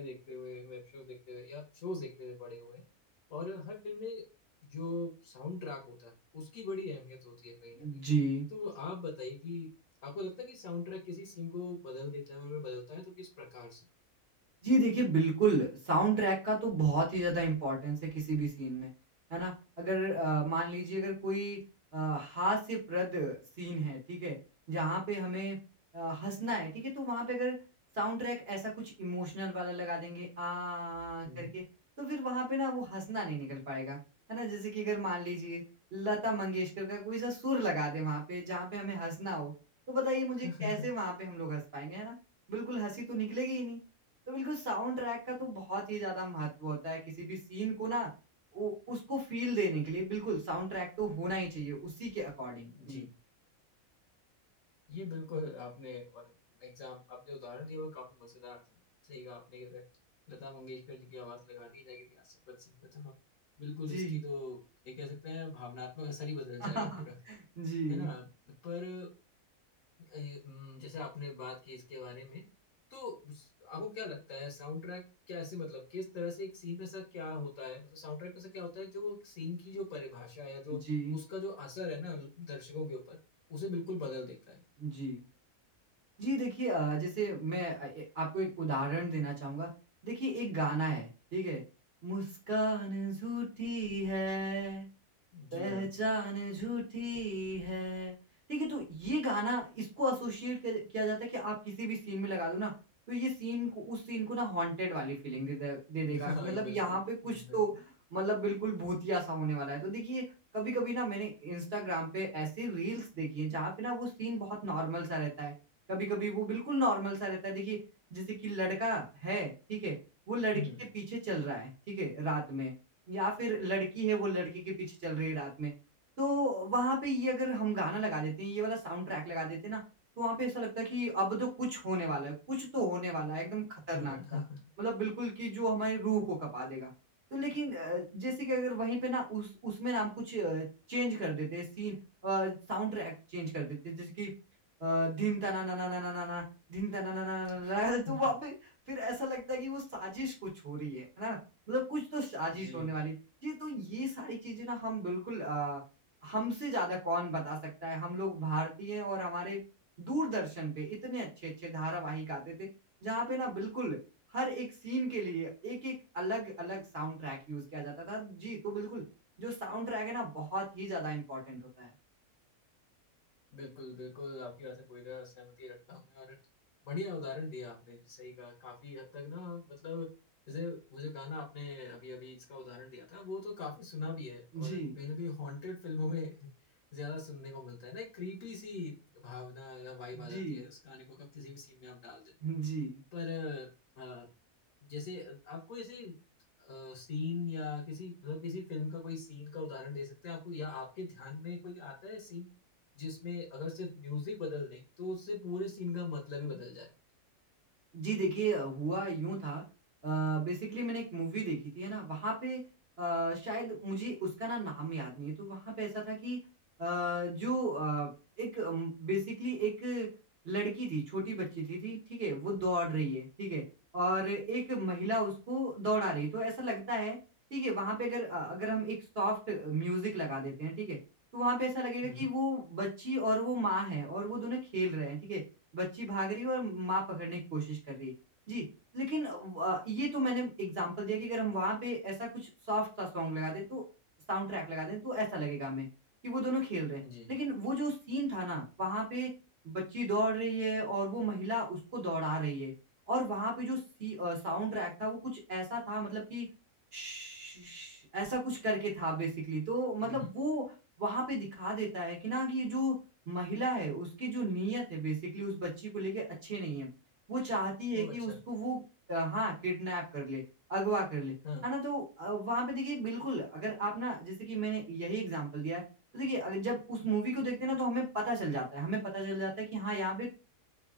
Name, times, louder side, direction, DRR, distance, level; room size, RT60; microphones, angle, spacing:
voice 1, 0.0-2.8 3.3-4.2 4.6-8.0 8.5-9.7 10.0-13.8 31.2-31.5 40.4-40.9 52.7-53.1 54.9-56.3 56.6-58.6 59.0-59.8 60.3-63.1 63.6-64.6 64.8-67.1 67.9-68.3 68.6-69.1 70.1-72.4 72.9-75.0 75.3-80.8 81.1-83.2 83.5-84.6 95.3-96.0 106.1-107.6 120.5-120.8 133.9-134.7 147.6-147.7 148.1-148.2 152.5-152.9 173.5-176.4 176.8-180.1 180.5-186.5 186.9-192.2 193.1-193.7 194.0-194.3 194.9-196.2 196.6-202.5 202.9-206.9 232.0-232.3 247.0-247.3 260.0-260.3 267.9-268.4 271.4-271.6, left 3 dB, 65° left, 1 dB, 1.1 m, -41 dB
voice 2, 7.7-8.4 14.6-18.9 19.3-21.6 21.9-24.4 24.7-25.6 25.9-27.6 27.9-31.6 32.0-34.0 34.3-35.6 35.9-39.5 39.9-42.1 42.5-43.8 44.3-48.1 48.5-53.0 63.9-64.2 66.6-68.1 80.7-81.2 84.8-85.2 86.2-89.7 90.0-91.6 92.0-94.9 95.5-98.1 98.5-102.7 103.1-107.7 108.1-110.2 110.5-115.5 115.9-117.8 118.1-119.9 120.3-120.7 120.9-122.7 123.1-125.7 126.2-129.8 130.2-134.4 134.8-136.9 137.3-142.0 142.2-144.3 144.8-148.5 148.9-151.4 151.7-153.1 153.4-155.8 156.2-159.6 160.0-162.7 163.0-164.0 164.3-169.0 169.4-171.9 184.5-184.9 190.2-190.6 192.4-193.0 207.9-209.6 210.0-212.6 213.0-216.4 216.8-218.1 218.4-220.1 220.4-223.6 223.9-227.2 227.5-231.0 231.3-235.4 235.7-238.1 238.5-238.6 238.9-243.8 244.3-245.9 246.2-247.0 247.3-249.3 249.6-252.7 253.1-256.5 256.9-260.6 261.0-263.0 263.3-266.9 267.3-268.8 269.1-270.4 270.7-271.3 271.6-275.8 276.1-280.3, right 1 dB, 50° right, -2 dB, 1.0 m, -34 dB
3.3 x 2.4 x 2.3 m, 0.31 s
omnidirectional pair, 1.5 m